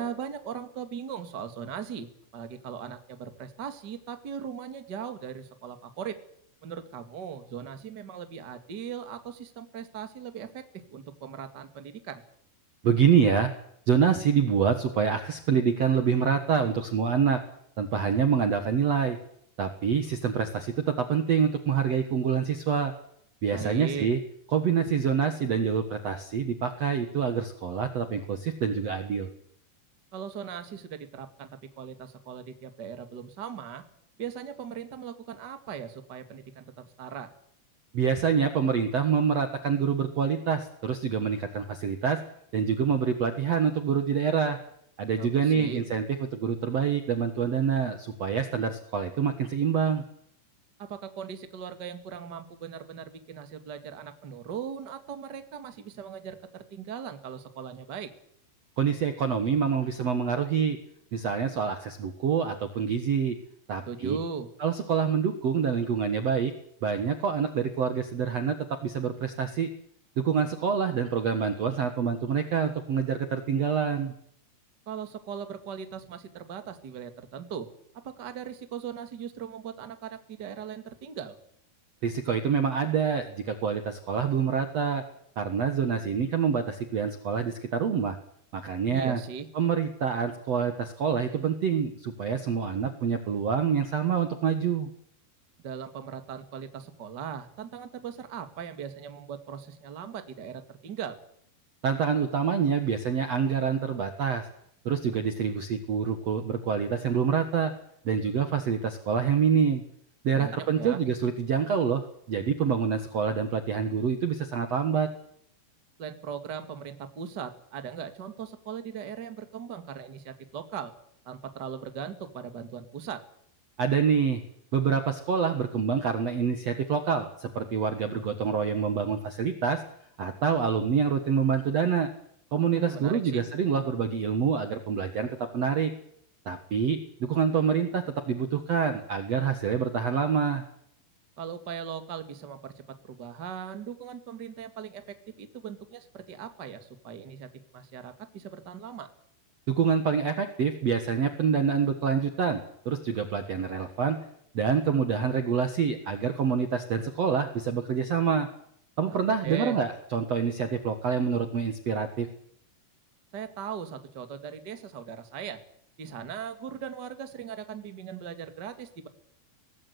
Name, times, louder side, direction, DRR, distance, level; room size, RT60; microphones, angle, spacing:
voice 1, 0.0-6.2 6.6-12.2 23.5-24.1 30.1-31.5 31.8-33.8 34.2-37.3 45.2-45.8 50.8-58.1 63.9-64.5 74.8-77.7 77.9-81.4 88.9-89.5 95.6-101.2 110.3-111.0 116.0-120.9 121.2-123.2 132.7-133.5 141.4-149.1 159.1-159.8 163.3-165.6 166.0-169.1, right 7 dB, 40° right, 9 dB, 1.6 m, -39 dB
voice 2, 12.8-13.5 13.9-17.4 17.8-19.2 19.6-22.9 23.4-24.2 24.5-29.3 37.9-42.2 42.5-44.6 45.0-50.0 58.8-60.8 61.1-63.4 63.7-64.2 64.6-66.5 66.8-68.6 68.8-69.7 70.2-74.1 82.0-85.0 85.4-88.2 88.5-89.2 89.6-94.9 101.8-104.5 104.9-107.7 108.0-109.8 110.2-115.1 123.8-124.4 124.7-129.8 130.2-132.1 132.5-135.9 136.5-140.6 149.7-154.2 154.5-158.5 159.0-162.3, right 7 dB, 55° right, 8 dB, 1.9 m, -26 dB
19.5 x 16.5 x 9.6 m, 0.69 s
omnidirectional pair, 5.0 m